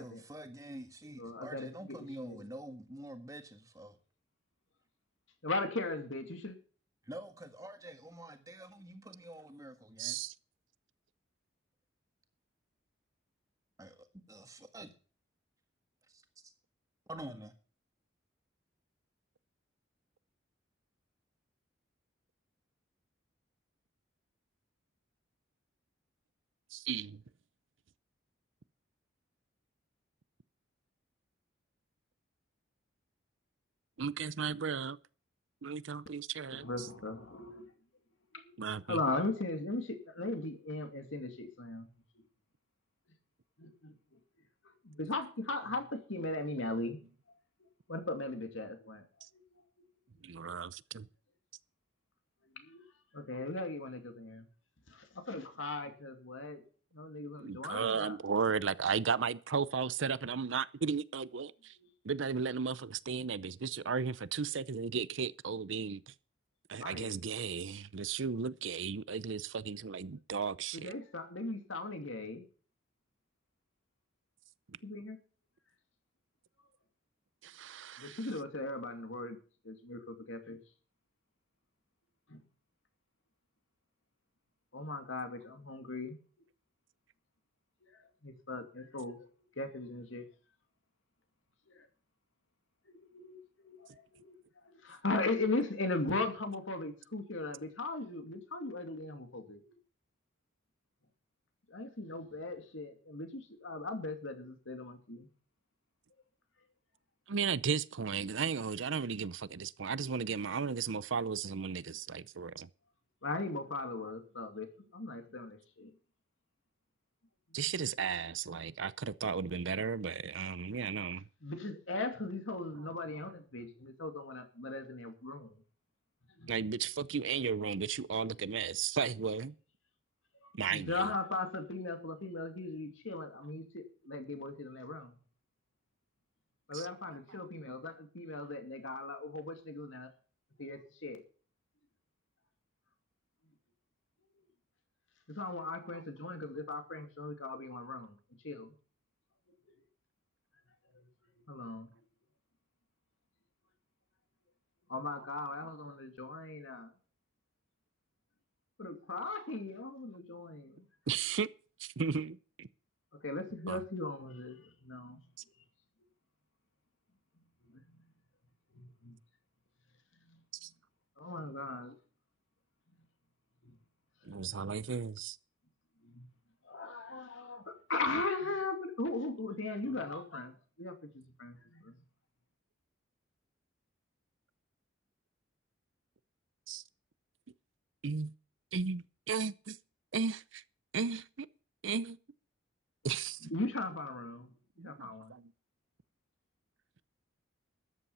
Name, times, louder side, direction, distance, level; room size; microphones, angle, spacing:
voice 1, 0.0-4.0 7.0-10.2 13.8-14.9 16.1-16.5 17.1-17.5, right 1 dB, 15° right, 1.6 m, -47 dB
voice 2, 1.2-2.0 2.2-2.4 5.4-6.6 36.5-37.7 38.3-38.6 38.9-41.9 43.6-43.9 44.8-47.0 47.9-49.1 49.5-49.6 52.6-52.8 53.1-54.5 54.9-56.6 56.9-58.2 61.8-61.9 66.8-67.2 70.7-72.4 74.8-75.2 78.0-79.4 79.6-80.6 82.3-82.4 84.7-86.2 88.0-89.3 89.6-90.3 91.7-91.9 92.9-94.4 94.6-99.8 101.7-105.3 113.2-115.9 117.5-117.6 121.4-125.6 126.4-126.5 130.4-135.2 136.7-140.1 140.6-141.2 145.3-148.2 148.4-148.7 150.9-151.1 151.5-151.9 154.9-156.9 158.8-160.8 163.1-165.2 167.7-168.0 168.7-169.2 170.2-170.4 171.2-172.0 173.6-173.7 174.2-174.8 176.0-176.3 176.6-182.0 193.4-194.5 194.8-195.3, left 2 dB, 80° left, 2.5 m, -39 dB
voice 3, 10.0-10.3 26.7-27.2 34.0-35.0 35.6-36.9 38.6-39.0 50.2-51.1 57.4-61.8 62.0-66.1 66.7-70.9 74.7-74.8 77.4-78.2 107.3-112.7 117.5-121.3 126.5-129.5 130.5-131.1 136.7-136.9 145.7-145.8 155.6-155.7 161.1-161.5 161.8-162.7 163.7-163.8 170.6-170.7 174.2-175.4 186.7-186.8 188.0-188.3 188.7-189.8 190.1-190.6 190.9-191.5 191.8-192.2 193.0-193.5 194.8-195.5, right 6 dB, 75° right, 0.6 m, -35 dB
13.5 x 9.9 x 5.6 m
head